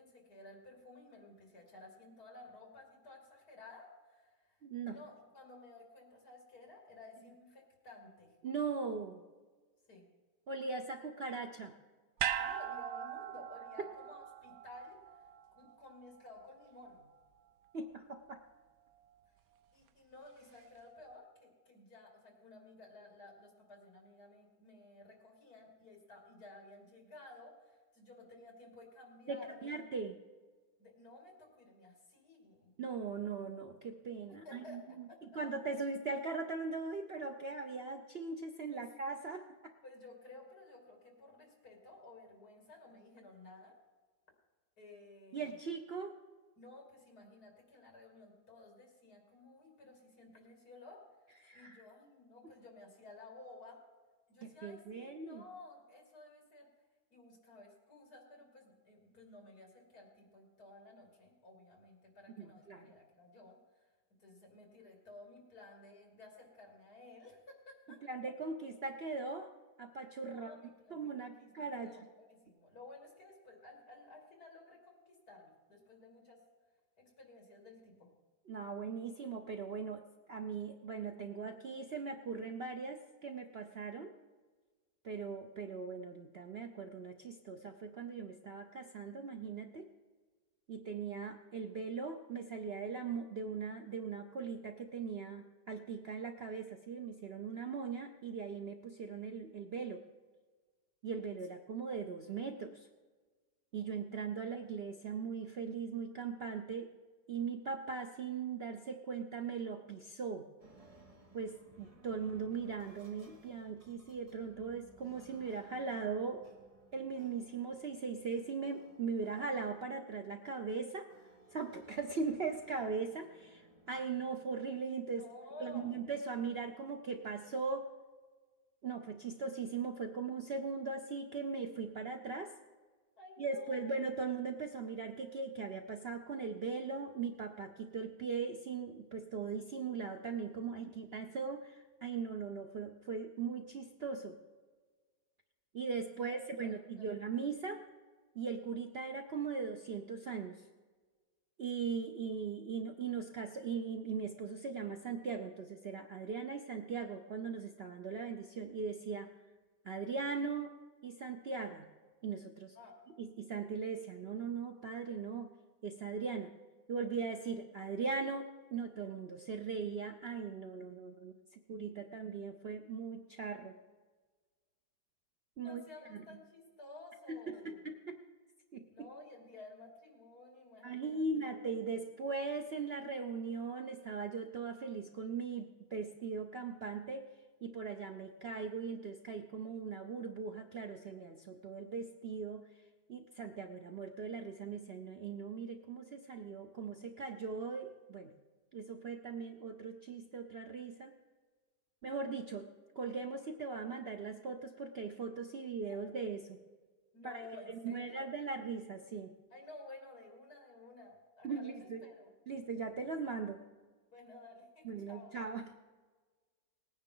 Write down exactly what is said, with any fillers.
Pensé que era el perfume y me lo empecé a echar así en toda la ropa, así toda exagerada. No. No, y cuando me doy cuenta, ¿sabes qué era? Era desinfectante. No. Sí. Olía esa cucaracha. Sí, olía inmundo, olía como a hospital con, con mezclado con limón. y, y no, y sabes que era lo peor, que, que ya, o sea, que una amiga, la, la, los papás de una amiga me, me recogían y, está, y ya habían llegado, entonces yo no tenía tiempo de cambiar. ¿De cambiarte? De, no, me tocó irme así. No, no, no, qué pena. Ay, y cuando te subiste al carro también, uy, pero que había chinches en la casa. Pues yo creo, pero yo creo que por respeto o vergüenza no me dijeron nada. Eh, ¿Y el chico? No, pues imagínate que en la reunión todos decían como, uy, pero si sienten ese olor. Y yo, ay, no, pues yo me hacía la boba. Yo decía, ay, sí, no, eso debe ser. Y buscaba excusas, pero pues, eh, pues no me le acerqué al tipo en toda la noche, obviamente, para que no descubriera que era yo. Entonces me tiré todo mi plan de, de acercarme a él. El plan de conquista quedó apachurrado no, como una cucaracha. Lo bueno es que después, al, al, al final logré conquistarlo, después de muchas experiencias del tipo. No, buenísimo, pero bueno, a mí, bueno, tengo aquí, se me ocurren varias que me pasaron. Pero, pero bueno, ahorita me acuerdo una chistosa, fue cuando yo me estaba casando, imagínate, y tenía el velo, me salía de, la, de, una, de una colita que tenía altica en la cabeza, ¿sí? Me hicieron una moña y de ahí me pusieron el, el velo, y el velo era como de dos metros, y yo entrando a la iglesia muy feliz, muy campante, y mi papá sin darse cuenta me lo pisó. Pues todo el mundo mirándome, Bianchi, si de pronto es como si me hubiera jalado el mismísimo seiscientos sesenta y seis y me, me hubiera jalado para atrás la cabeza, o sea, casi me descabeza. Ay, no, fue horrible. Y entonces todo el mundo empezó a mirar como qué pasó. No, fue chistosísimo, fue como un segundo así que me fui para atrás. Y después, bueno, todo el mundo empezó a mirar qué, qué, qué había pasado con el velo. Mi papá quitó el pie, sin, pues todo disimulado también, como, ay, ¿qué pasó? Ay, no, no, no, fue, fue muy chistoso. Y después, bueno, siguió la misa y el curita era como de doscientos años. Y, y, y, y, nos casó, y, y mi esposo se llama Santiago, entonces era Adriana y Santiago cuando nos estaba dando la bendición. Y decía, Adriano y Santiago. Y nosotros, y, y Santi le decía, no, no, no, padre, no, es Adriana. Y volvía a decir, Adriano, no, todo el mundo se reía, ay, no, no, no, no, ese curita también fue muy charro. Muy no seas tan chistoso. Sí. No, y el día del matrimonio. Imagínate, y después en la reunión estaba yo toda feliz con mi vestido campante. Y por allá me caigo y entonces caí como una burbuja, claro, se me alzó todo el vestido y Santiago era muerto de la risa, me decía, no, y no, mire cómo se salió, cómo se cayó, bueno, eso fue también otro chiste, otra risa. Mejor dicho, colguemos y te voy a mandar las fotos porque hay fotos y videos de eso, no, para que mueras de la risa, sí. Ay, no, bueno, de una, de una. Listo, listo, ya te los mando. Bueno, dale. Bueno, chao. chao.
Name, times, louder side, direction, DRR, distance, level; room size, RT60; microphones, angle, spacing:
voice 1, 0.0-4.6 4.9-8.3 9.9-10.1 12.3-17.1 19.7-29.8 30.8-32.7 34.4-35.2 38.7-38.9 39.8-43.8 44.8-45.6 46.6-51.0 51.5-53.8 54.3-56.7 57.1-63.6 64.2-68.0 70.3-71.5 71.8-76.4 77.0-78.1 125.1-126.0 133.2-133.9 146.1-147.1 162.7-163.0 175.6-177.8 178.9-181.5 207.1-208.3 209.5-212.3 214.1-215.4, left 2 dB, 70° left, 1 dB, 3.1 m, -55 dB
voice 2, 4.6-5.0 8.4-9.2 10.5-11.7 17.7-18.4 29.3-30.2 32.8-35.1 35.4-39.7 45.3-46.2 51.4-51.8 54.4-55.4 62.4-62.9 68.0-69.5 69.8-70.5 70.9-71.9 78.5-80.0 80.3-84.1 85.0-89.9 90.7-100.0 101.0-102.9 103.7-106.9 107.3-110.5 111.3-116.5 116.9-121.1 121.5-125.2 125.6-127.9 128.8-132.5 133.4-144.4 145.7-147.8 148.3-150.6 151.6-159.3 159.8-160.7 161.0-161.9 162.2-162.8 163.2-165.5 165.8-166.5 166.9-173.8 175.6-175.8 176.1-176.2 177.3-177.4 177.6-178.2 178.7-178.8 180.8-187.3 187.6-192.7 193.1-198.3 198.7-201.1 202.0-206.6 207.2-207.5 207.8-209.3 211.4-212.0 212.5-213.6 214.8-215.7, right 5 dB, 55° right, 5 dB, 0.7 m, -39 dB
sound 1, 12.2-16.5 16.9-17.0, right 10 dB, 70° right, 1.0 m, -40 dB
sound 2, 110.6-124.8, right 3 dB, 25° right, 1.3 m, -62 dB
19.0 x 9.8 x 3.8 m, 1.4 s
omnidirectional pair, 1.7 m